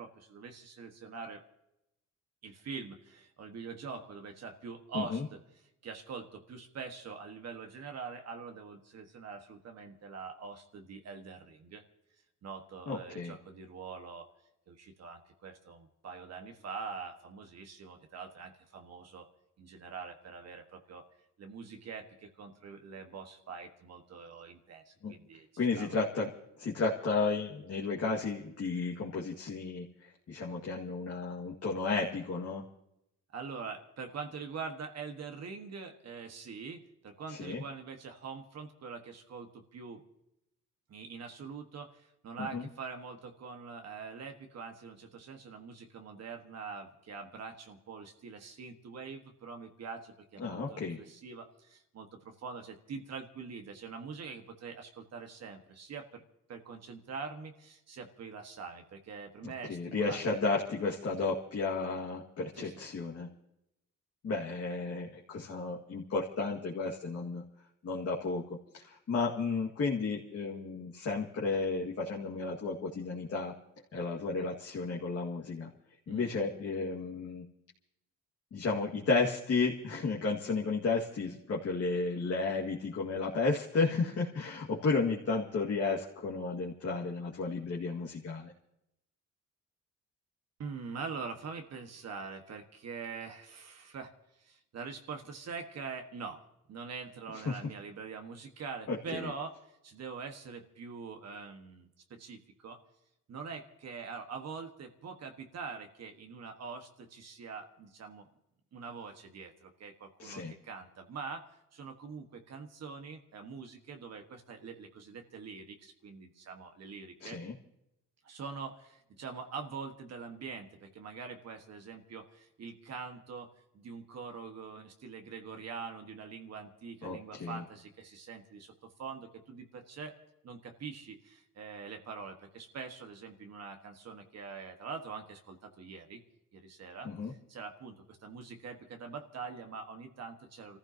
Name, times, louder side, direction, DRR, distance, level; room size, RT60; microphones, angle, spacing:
voice 1, 0.0-1.4 2.4-5.4 5.8-11.8 12.4-14.3 14.7-19.3 19.6-21.1 21.4-25.9 33.3-40.0 40.9-56.2 56.5-60.2 61.2-61.3 62.5-62.7 76.1-76.3 90.6-96.4 96.7-102.8 103.3-108.3 108.7-117.4 118.2-123.5 123.7-130.2 130.4-136.2 136.5-140.8, right 5 dB, 60° right, 5 dB, 1.6 m, -44 dB
voice 2, 12.9-13.3 25.0-25.1 25.6-26.3 26.6-29.9 30.3-32.6 37.4-37.6 42.5-42.7 50.4-51.0 59.4-63.3 64.2-67.4 67.8-73.5 73.9-75.7 76.1-77.4 78.5-88.5 97.5-97.6 98.9-99.3 110.2-110.5 117.2-117.5 127.0-127.6 137.0-137.3, left 4 dB, 50° left, -3 dB, 2.1 m, -33 dB
29.5 x 14.5 x 2.9 m, 0.83 s
cardioid pair, 90°, 30 cm